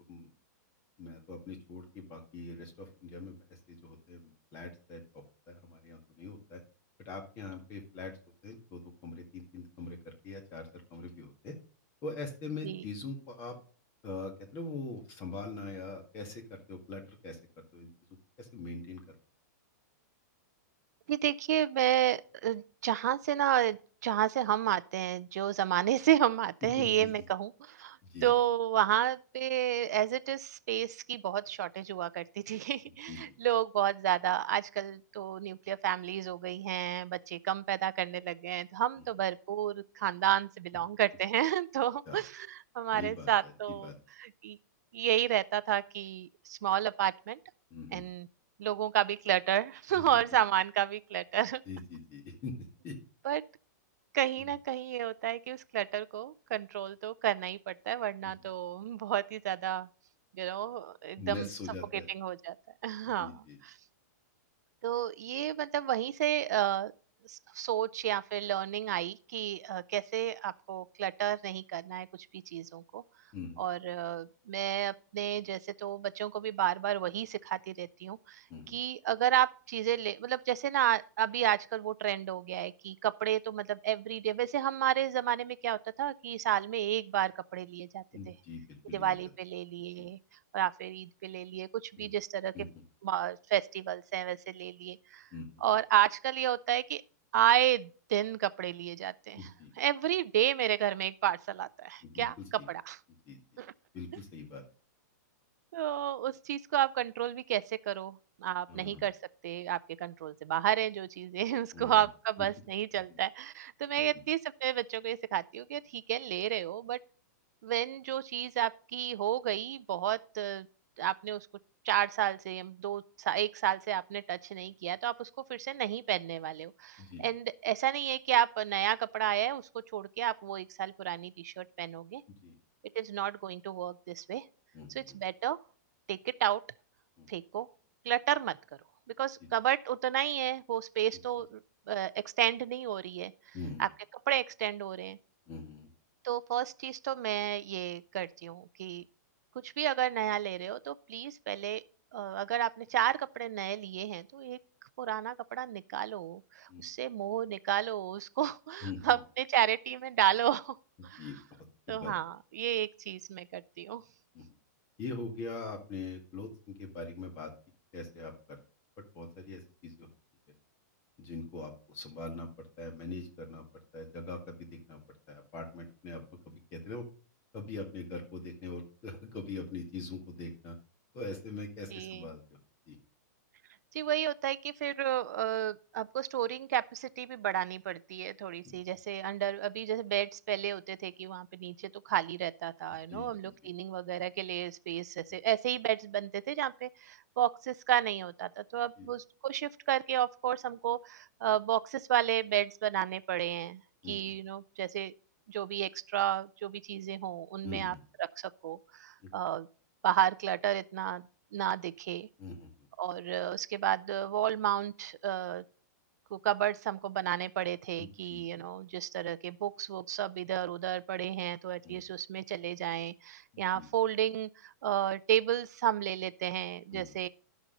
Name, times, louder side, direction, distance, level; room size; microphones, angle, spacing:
voice 1, 1.0-5.0 5.5-6.6 7.1-8.1 8.4-10.0 10.2-11.5 12.0-13.5 14.0-16.4 16.7-17.4 17.7-17.9 18.4-19.2 26.6-27.1 28.0-28.3 33.1-33.2 42.1-42.2 42.9-43.5 43.8-43.9 47.7-48.0 49.9-50.2 51.7-52.5 52.8-53.0 54.4-54.5 58.2-58.3 61.2-62.1 63.2-63.6 73.3-73.6 78.5-78.8 88.1-89.2 92.0-92.1 92.5-92.7 95.3-95.5 99.4-99.7 102.0-102.3 102.6-102.7 103.3-103.4 103.9-104.6 108.7-109.0 111.7-112.1 113.1-113.2 127.0-127.3 132.3-132.6 134.7-135.2 137.2-137.3 143.5-143.8 145.5-145.9 156.7-156.8 158.8-159.2 161.2-162.1 164.3-164.4 165.0-167.5 167.9-168.6 169.0-170.1 171.2-173.7 173.9-175.0 175.3-177.0 177.5-180.7 181.1-182.4 182.9-183.0 188.6-188.8 193.1-193.5 199.0-199.1 204.0-204.2 207.6-208.0 209.2-209.3 212.4-212.7 218.0-218.6 221.8-222.0 223.5-223.9 226.9-227.2, left 3 dB, 25° left, 1.8 m, -43 dB
voice 2, 21.1-28.0 28.2-43.9 44.2-44.6 44.9-47.4 47.9-48.3 48.6-51.6 53.2-53.4 54.1-59.9 60.4-61.5 61.9-62.5 62.8-63.3 63.6-63.7 64.8-66.9 67.3-72.1 72.5-73.0 73.6-88.0 88.9-90.2 90.5-92.5 93.0-95.3 95.6-97.0 97.3-99.5 99.8-103.0 103.6-103.7 105.7-109.2 109.4-117.0 117.6-120.7 121.0-121.5 121.9-129.6 129.9-132.2 133.0-134.4 134.9-135.6 136.1-136.6 137.3-137.7 138.1-138.6 139.2-141.6 141.9-143.3 143.8-143.9 144.3-145.2 146.2-149.0 149.6-151.8 152.1-154.6 155.0-160.8 161.0-161.3 161.9-164.0 181.9-182.3 183.9-203.8 204.1-205.1 205.5-208.3 208.6-209.7 210.0-211.3 211.5-212.3 213.0-215.6 216.3-227.3, right 12 dB, 65° right, 0.4 m, -31 dB
12.5 x 6.1 x 3.9 m
hypercardioid pair, 160°, 10 cm